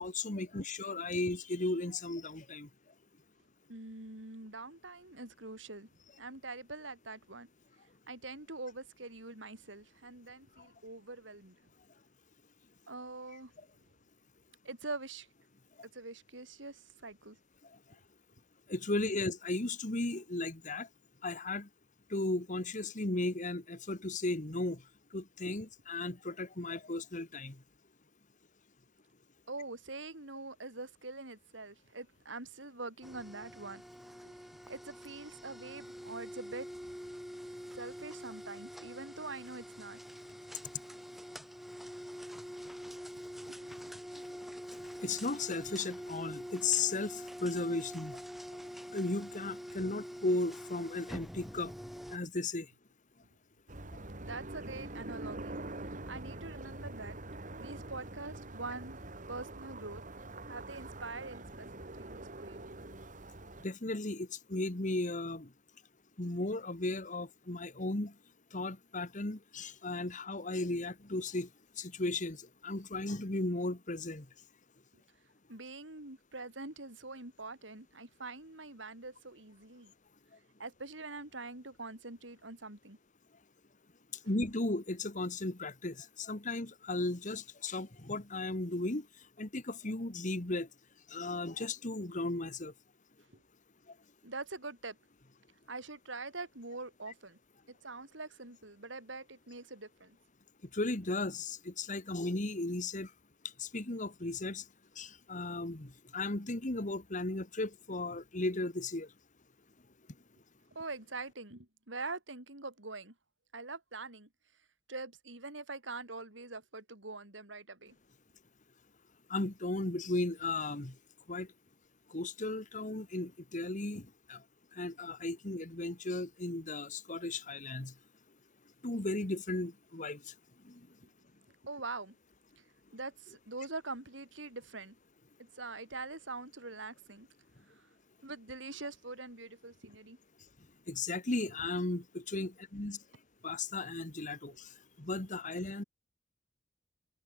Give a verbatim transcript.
Also making sure I schedule in some downtime. Mm, downtime is crucial. I'm terrible at that one. I tend to overschedule myself and then feel overwhelmed. Uh, it's a wish. It's a vicious cycle. It really is. I used to be like that. I had to consciously make an effort to say no to things and protect my personal time. Oh, saying no is a skill in itself. It, I'm still working on that one. It's a feels a way or it's a bit selfish sometimes, even though I know it's not. It's not selfish at all. It's self-preservation. You can, cannot pour from an empty cup, as they say. That's a great analogy. I need to remember that. These podcasts, one personal growth, have they inspired any specific changes for you? Definitely, it's made me uh, more aware of my own thought pattern and how I react to si- situations. I'm trying to be more present. Being present is so important. I find my wander so easily, especially when I'm trying to concentrate on something. Me too, it's a constant practice. Sometimes I'll just stop what I am doing and take a few deep breaths uh, just to ground myself. That's a good tip. I should try that more often. It sounds like simple, but I bet it makes a difference. It really does. It's like a mini reset. Speaking of resets, um, I'm thinking about planning a trip for later this year. Oh, exciting. Where are you thinking of going? I love planning trips even if I can't always afford to go on them right away. I'm torn between um, quite coastal town in Italy uh, and a hiking adventure in the Scottish Highlands. Two very different vibes. Oh wow. That's those are completely different. It's uh, Italy sounds relaxing with delicious food and beautiful scenery. Exactly, I'm picturing endless pasta and gelato, but the Highlands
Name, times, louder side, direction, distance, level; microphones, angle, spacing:
voice 1, 0.0-2.7 18.7-20.9 21.2-21.7 22.1-24.8 25.1-27.6 45.0-48.2 48.9-51.7 52.1-52.7 63.6-65.5 66.2-68.1 68.5-71.5 71.8-74.3 84.3-89.1 89.4-90.7 91.1-92.7 100.7-103.1 103.6-104.6 105.0-109.1 119.3-121.0 121.3-121.5 122.1-124.4 124.7-127.9 128.8-130.3 130.6-130.8 140.9-143.0 143.4-144.7 145.0-145.8, left 2 dB, 45° left, 1.9 m, -35 dB
voice 2, 3.7-5.9 6.2-7.5 8.1-11.6 12.9-13.5 14.6-15.3 15.9-17.4 29.5-33.8 34.2-34.4 34.7-37.0 37.7-40.0 43.4-43.8 53.2-53.3 54.2-55.6 56.1-57.2 57.6-59.0 59.3-60.0 60.5-62.7 75.5-79.9 80.6-83.0 94.2-95.0 95.7-97.4 97.7-100.2 110.8-113.1 113.5-114.3 114.9-118.0 131.6-132.2 132.6-132.7 132.9-135.0 135.5-137.3 137.7-137.8 138.2-140.2 144.5-144.6, right 3 dB, 90° right, 5.2 m, -44 dB
sound 1, 33.0-52.2, equal, ahead, 1.2 m, -46 dB
sound 2, 53.7-63.7, right 2 dB, 45° right, 3.1 m, -45 dB
head